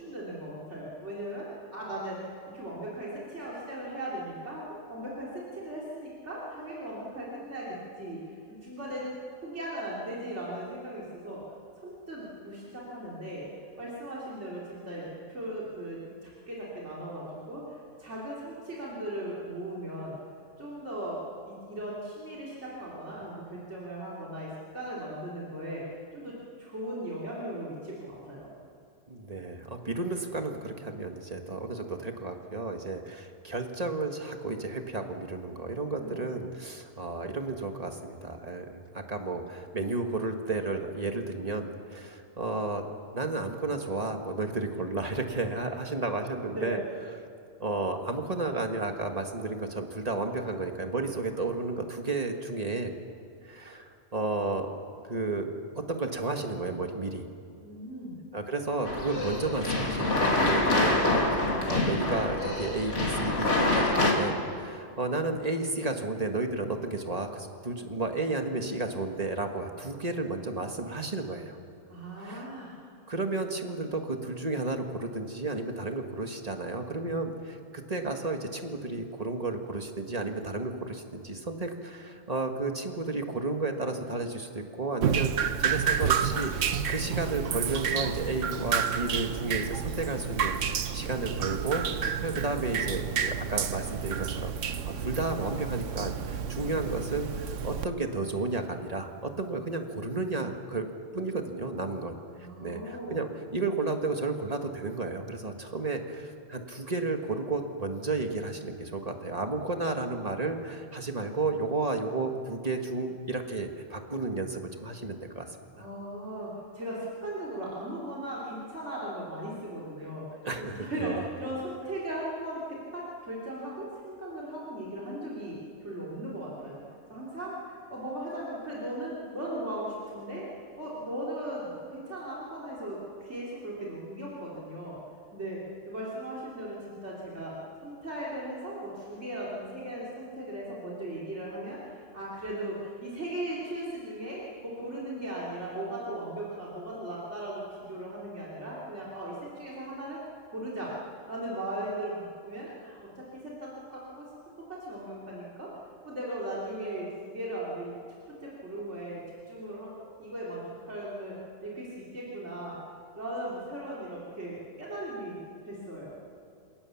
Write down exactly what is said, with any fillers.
되는 것 같아요. 왜냐면 아 나는 이렇게 완벽하게 세팅하고 시작을 해야 되니까 완벽하게 세팅을 했으니까 당연히 완벽하게 끝내야겠지. 중간에 포기하면 안 되지라는 생각이 있어서 선뜻 시작하는데 말씀하신 대로 진짜 목표를 작게 작게 나눠가지고 작은 성취감들을 모으면 좀 더 이런 취미를 시작하거나 결정을 하거나 이 습관을 만드는 거에 좀 더 좋은 영향력을 미칠 것 같아요. 네. 어 미루는 습관은 그렇게 하면 이제 더 어느 정도 될 것 같고요. 이제 결정을 자꾸 이제 회피하고 미루는 거 이런 것들은 어 이러면 좋을 것 같습니다. 예. 아까 뭐 메뉴 고를 때를 예를 들면 어 "나는 아무거나 좋아. 뭐 너희들이 골라." 이렇게 하 하신다고 네. 하셨는데 어 아무거나가 아니라 아까 말씀드린 것처럼 둘 다 완벽한 거니까요. 머릿속에 떠오르는 거 두 개 중에 어 그 어떤 걸 정하시는 거예요 머리 미리. 음. 아 그래서 그걸 먼저 말씀하시는 거예요. 어 메뉴가 이렇게 A, B, C, D가 어 "나는 A, C가 좋은데 너희들은 어떤 게 좋아?" 그래서 둘 중 뭐 "A 아니면 C가 좋은데."라고 두 개를 먼저 말씀을 하시는 거예요. 아. 그러면 친구들도 그 둘 중에 하나를 고르든지 아니면 다른 걸 고르시잖아요. 그러면 그때 가서 이제 친구들이 고른 거를 고르시든지 아니면 다른 걸 고르시든지 선택 어 그 친구들이 고르는 거에 따라서 달라질 수도 있고 아니면 전혀 상관없이 그 시간을 벌면서 이제 A와 B를 중에서 선택할 수 있는 시간을 벌고 그리고 그다음에 이제 그 아까 말씀드린 것처럼 어 둘 다 완벽하니까 중요한 것은 어떤 게 더 좋으냐가 아니라 어떤 걸 그냥 고르느냐 그걸 뿐이거든요 남은 건. 네. 그냥 이걸 골라도 되고 저걸 골라도 되는 거예요. 그래서 처음에 한 두 개를 고르고 먼저 얘기를 하시는 게 좋을 것 같아요. 아무거나라는 말을 하지 말고 요거와 요거 두 개 중 이렇게 바꾸는 연습을 좀 하시면 될 것 같습니다. 어 제가 습관적으로 "아무거나 괜찮아."라는 걸 많이 쓰거든요. 그래서 네. 그런 선택을 한 번 이렇게 딱 결정하고 생각을 하고 얘기를 한 적이 별로 없는 것 같아요. 그래서 항상 어 뭐가 하자면 "그래 너는 너는 뭐 하고 싶은데? 어 너는 괜찮아." 하거나 해서 귀에서 그렇게 넘겼거든요. 근데 말씀하신 대로 진짜 제가 선택을 해서 뭐 두 개라든지 세 개를 선택을 해서 먼저 얘기를 하면 아 그래도 이 세 개의 초이스 중에 뭐 고르는 게 아니라 뭐가 더 완벽하다 뭐가 더 낫다라고 비교를 하는 게 아니라 그냥 "어 이 셋 중에서 하나를 고르자."라는 마인드를 바꾸면 어차피 셋 다 똑같고 똑같이 완벽하니까 뭐 내가 나중에 두 개를 안 고르고 첫 번째 고른 거에 집중을 하고 '이거에 만족감을 느낄 수 있겠구나.'라는 새로운 이렇게 깨달음이 됐어요.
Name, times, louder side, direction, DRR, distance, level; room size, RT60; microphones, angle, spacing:
voice 1, 0.0-1.5 1.7-9.1 9.4-11.4 11.8-13.5 13.8-20.1 20.6-28.5 36.0-36.3 46.5-46.8 57.6-58.2 71.9-72.7 102.4-103.3 115.7-126.8 127.1-130.5 130.8-135.0 135.3-150.2 150.5-150.9 151.3-154.3 154.7-155.7 156.0-157.9 158.3-162.8 163.1-166.1, right 1 dB, 70° right, -6 dB, 3.8 m, -38 dB
voice 2, 29.1-42.9 43.1-46.8 47.6-52.9 53.4-54.7 55.1-55.5 55.9-57.3 58.3-61.4 61.7-71.6 72.2-72.5 73.1-100.8 101.1-102.2 102.6-115.5 115.8-115.9 120.4-121.2, right 3 dB, 30° right, 4 dB, 1.8 m, -32 dB
sound 1, 58.9-64.1, left 2 dB, 80° left, 3.2 m, -26 dB
Drip, 85.0-97.9, right 7 dB, 85° right, 1.2 m, -30 dB
27.0 x 18.0 x 7.2 m, 2.4 s
omnidirectional pair, 1.2 m